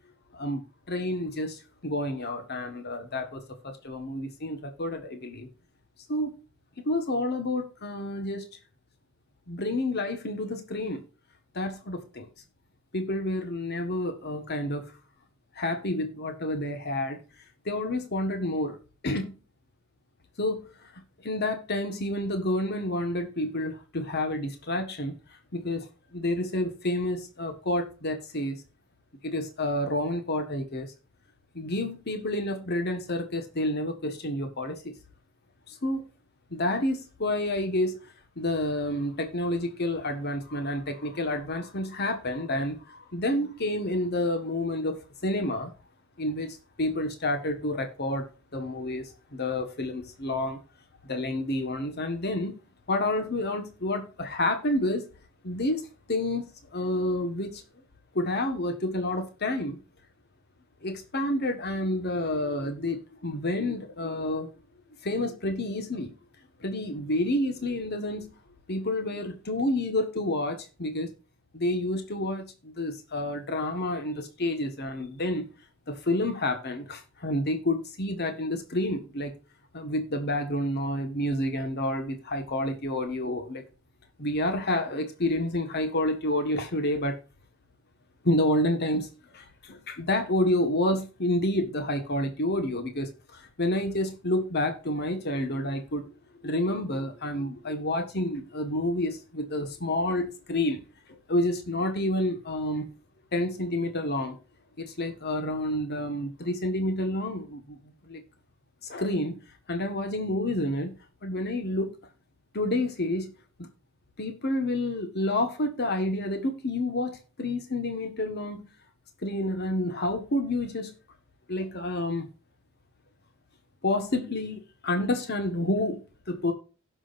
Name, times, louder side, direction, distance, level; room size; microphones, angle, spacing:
voice 1, 0.9-5.5 6.1-6.4 6.8-8.4 9.5-11.0 11.5-12.3 12.9-14.9 15.5-17.2 17.6-18.8 19.0-19.3 20.4-20.9 21.2-25.1 25.5-25.9 26.1-28.6 29.2-30.9 31.5-34.9 35.7-36.0 36.5-45.7 46.2-48.2 48.5-50.6 51.0-52.6 52.9-55.0 55.4-56.5 56.7-57.6 58.1-59.8 60.8-64.5 65.0-66.1 66.6-68.3 68.7-71.1 71.5-75.5 75.9-79.3 79.7-83.6 84.2-87.2 88.2-96.0 96.4-100.8 101.1-102.9 103.3-104.4 104.8-108.2 108.8-109.4 109.7-110.9 111.2-112.0 112.5-113.3 113.6-113.7 114.2-118.6 119.2-120.9 121.5-122.3 123.8-126.5, left 1 dB, 50° left, 1.5 m, -29 dB
17.0 x 6.3 x 2.6 m
head